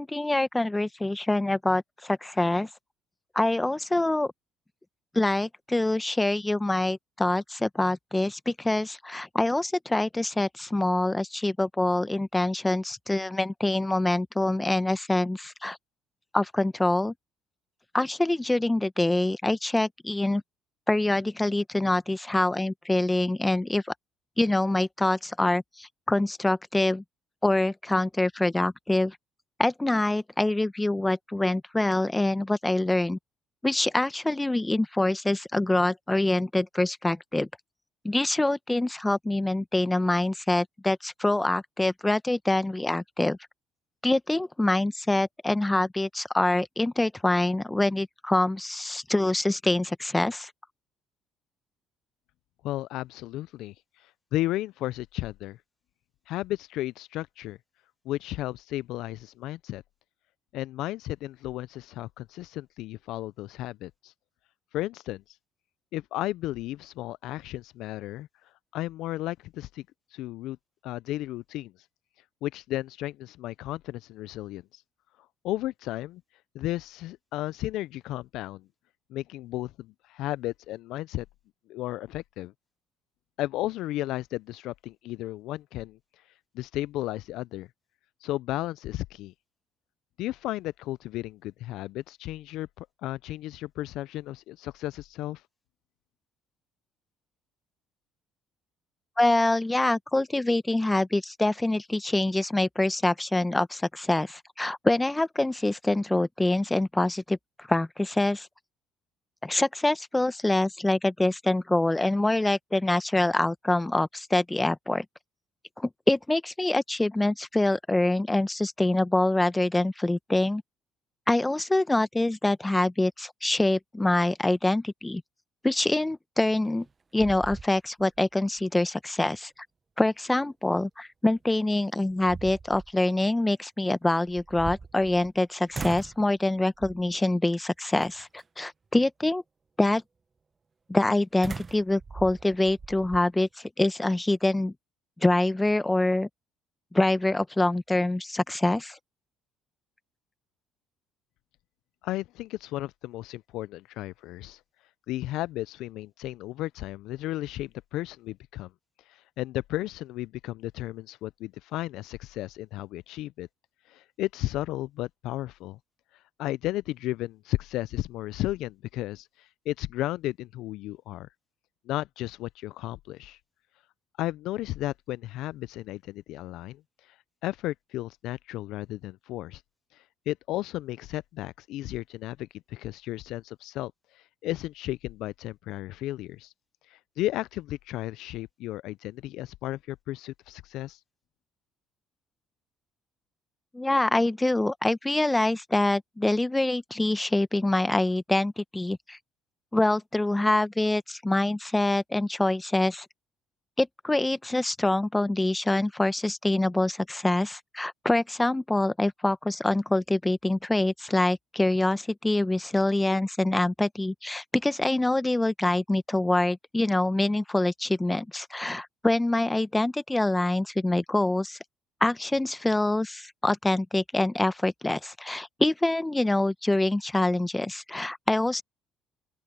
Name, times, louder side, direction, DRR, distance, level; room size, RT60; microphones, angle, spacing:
voice 1, 0.0-2.7 3.3-4.3 5.1-15.8 16.3-17.1 17.9-20.4 20.9-23.8 24.4-27.0 27.4-29.2 29.6-33.2 33.6-37.5 38.0-43.4 44.0-50.5 99.2-107.4 107.7-108.5 109.4-115.0 115.8-120.6 121.3-125.2 125.6-126.9 127.1-129.5 130.0-139.4 139.8-140.0 140.9-144.7 145.2-146.3 146.9-149.0 193.7-199.2 199.7-203.1 203.8-221.6 222.0-228.6, left 2 dB, 15° left, 1.4 m, -25 dB
voice 2, 52.6-55.6 56.3-57.6 58.0-59.8 60.5-64.1 64.7-65.4 65.9-68.3 68.7-69.9 70.1-70.6 70.8-71.7 72.4-74.8 75.4-76.2 76.5-78.7 79.1-81.3 81.7-82.5 83.4-86.0 86.5-87.7 88.2-89.3 90.2-95.4 152.0-154.6 155.1-158.7 159.1-163.5 163.9-165.8 166.4-171.3 171.9-173.4 174.2-177.2 177.4-179.6 179.9-186.5 186.9-191.0, left 15 dB, 70° left, 0.5 m, -34 dB
sound 1, 126.5-126.9 127.2-128.2 128.6-128.7 131.4-131.5 132.0-132.9 134.3-135.4 135.7-136.2 136.8-137.2 138.0-138.4 141.4-143.3, right 4 dB, 35° right, 1.3 m, -40 dB
open air
hypercardioid pair, 60°, 0 cm